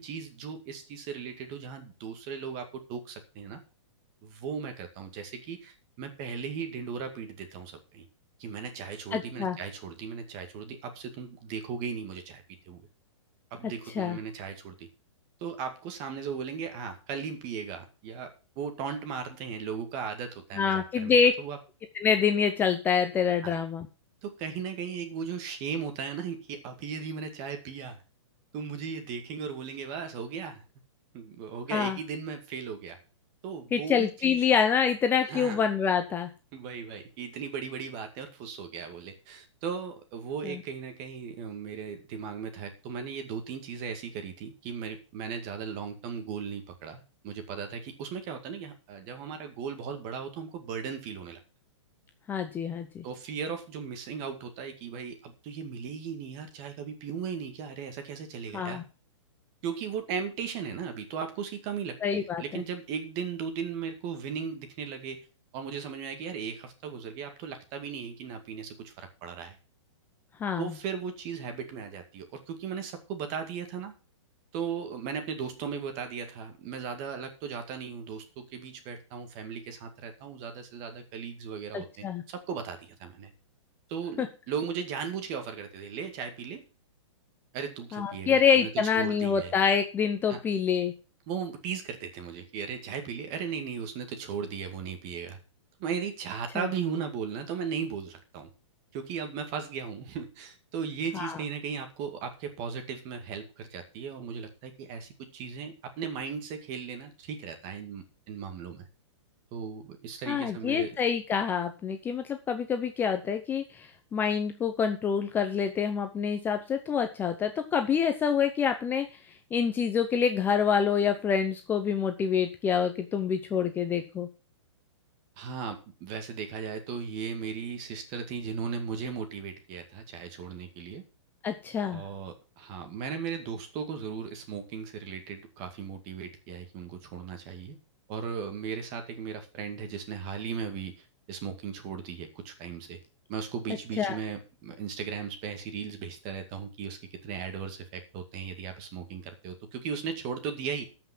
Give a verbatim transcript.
चीज़ जो इस चीज़ से रिलेटेड हो जहाँ दूसरे लोग आपको टोक सकते हैं ना, वो मैं करता हूँ। जैसे कि मैं पहले ही ढिंढोरा पीट देता हूँ सब कहीं कि मैंने चाय छोड़ दी, मैंने अच्छा, चाय छोड़ दी, मैंने चाय छोड़ दी, अब से तुम देखोगे ही नहीं मुझे चाय पीते हुए। अब देखो अच्छा, तुमने मैंने चाय छोड़ दी। तो आपको सामने से वो बोलेंगे हाँ, कल ही पिएगा, या वो टॉन्ट मारते हैं, लोगों का आदत होता है हाँ, मज़ाक कि करने का, देख तो वो आप कितने दिन ये चलता है तेरा हाँ, ड्रामा। तो कहीं न कहीं एक वो जो शेम होता है ना कि अभी यदि मैंने चाय पिया, तो मुझे ये देखेंगे और बोलेंगे बस हो गया, हो गया एक हाँ, ही दिन में फ़ेल हो गया। तो कि वो चल पी चीज़ लिया ना, इतना क्यों हाँ, बन रहा था? वही, वही इतनी बड़ी-बड़ी बातें और फुस हो गया बोले। तो वो हाँ, एक कहीं न कहीं अ, मेरे दिमाग में था, तो मैंने ये दो तीन चीज़ें ऐसी करी थी कि मेरे मैंने ज़्यादा लॉन्ग टर्म गोल नहीं पकड़ा। मुझे पता था कि उसमें क्या होता है ना कि अ, जब हमारा गोल बहुत बड़ा हो तो हमको बर्डन फ़ील होने लगता है। हाँ जी, हाँ जी। तो फ़ियर ऑफ जो मिसिंग आउट होता है कि भाई अब तो ये मिलेगी ही नहीं यार, चाय कभी पीऊँगा ही नहीं क्या? अरे ऐसा कैसे चलेगा यार? हाँ, क्योंकि वो टेम्पटेशन है ना अभी, तो आपको उसकी कमी लगती सही है। बात लेकिन है। जब एक दिन दो दिन मेरे को विनिंग दिखने लगे और मुझे समझ में आया कि यार एक हफ़्ता गुज़र गया, अब तो लगता भी नहीं है कि ना पीने से कुछ फ़र्क पड़ रहा है। तो हाँ, फिर वो चीज़ हैबिट में आ जाती है, और क्योंकि मैंने सबको बता दिया था ना, तो मैंने अपने दोस्तों में भी बता दिया था। मैं ज़्यादा अलग तो जाता नहीं हूँ, दोस्तों के बीच बैठता हूँ, फैमिली के साथ रहता हूँ, ज़्यादा से ज़्यादा कलीग्स वगैरह होते हैं, अच्छा। सबको बता दिया था मैंने। तो लोग मुझे जानबूझ के ऑफ़र करते थे, "ले चाय पी ले।" "अरे तू क्यों हाँ, कि पिएगा? अरे तूने तो इतना छोड़ नहीं दी है।" होता, एक दिन तो हाँ, पी ले। वो टीज़ करते थे मुझे कि, "अरे चाय पी ले।" "अरे नहीं, नहीं उसने तो छोड़ दी है, वो नहीं पिएगा।" तो मैं यदि चाहता अच्छा, भी हूँ ना बोलना, तो मैं नहीं बोल सकता हूँ, क्योंकि अब मैं फँस गया हूँ। तो ये चीज़ हाँ, कहीं न कहीं आपको आपके पॉज़िटिव में हेल्प कर जाती है, और मुझे लगता है कि ऐसी कुछ चीज़ें अपने माइंड से खेल लेना ठीक रहता है इन इन मामलों में। तो इस तरीके हाँ, से ये मेरे सही कहा आपने कि मतलब कभी-कभी क्या होता है कि माइंड को कंट्रोल कर लेते हैं हम अपने हिसाब से, तो अच्छा होता है। तो कभी ऐसा हुआ है कि आपने इन चीज़ों के लिए घर वालों या फ्रेंड्स को भी मोटिवेट किया हो कि तुम भी छोड़ के देखो? हाँ, वैसे देखा जाए तो ये मेरी सिस्टर थी जिन्होंने मुझे मोटिवेट किया था चाय छोड़ने के लिए। अच्छा, और हाँ, मैंने मेरे दोस्तों को ज़रूर स्मोकिंग से रिलेटेड काफ़ी मोटिवेट किया है कि उनको छोड़ना चाहिए। और मेरे साथ एक मेरा फ्रेंड है जिसने हाल ही में अभी स्मोकिंग छोड़ दी है कुछ टाइम से। मैं उसको अच्छा, बीच-बीच में इंस्टाग्राम्स पे ऐसी रील्स भेजता रहता हूँ कि उसके कितने एडवर्स इफ़ेक्ट होते हैं यदि आप स्मोकिंग करते हो तो। क्योंकि उसने छोड़ तो दिया ही,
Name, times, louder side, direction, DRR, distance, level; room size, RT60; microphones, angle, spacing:
voice 1, 0.0-3.6 4.2-8.1 8.4-12.9 13.5-14.9 15.4-21.6 23.4-23.6 24.2-28.0 28.5-30.6 31.1-33.0 33.4-34.4 35.2-35.6 36.5-51.4 53.0-58.8 59.6-65.3 65.5-69.6 70.6-73.9 74.5-83.3 83.9-86.7 87.5-89.5 90.3-90.4 91.3-95.4 95.8-98.5 98.9-108.9 109.5-111.0 125.4-131.0 131.9-137.8 138.1-143.0 143.3-150.8, right 6 dB, 30° right, 6 dB, 2.2 m, -37 dB
voice 2, 9.1-9.6 14.0-14.2 20.6-21.3 22.0-23.9 31.7-32.0 33.7-36.3 40.5-40.6 52.3-53.0 58.5-58.8 62.0-62.6 70.4-70.7 81.7-82.2 84.2-84.3 87.9-90.9 101.1-101.3 110.3-119.1 119.5-124.3 131.4-132.0 144.0-144.2, left 7 dB, 10° left, 7 dB, 0.7 m, -26 dB
13.5 x 5.8 x 6.1 m, 0.34 s
hypercardioid pair, 155°, 16 cm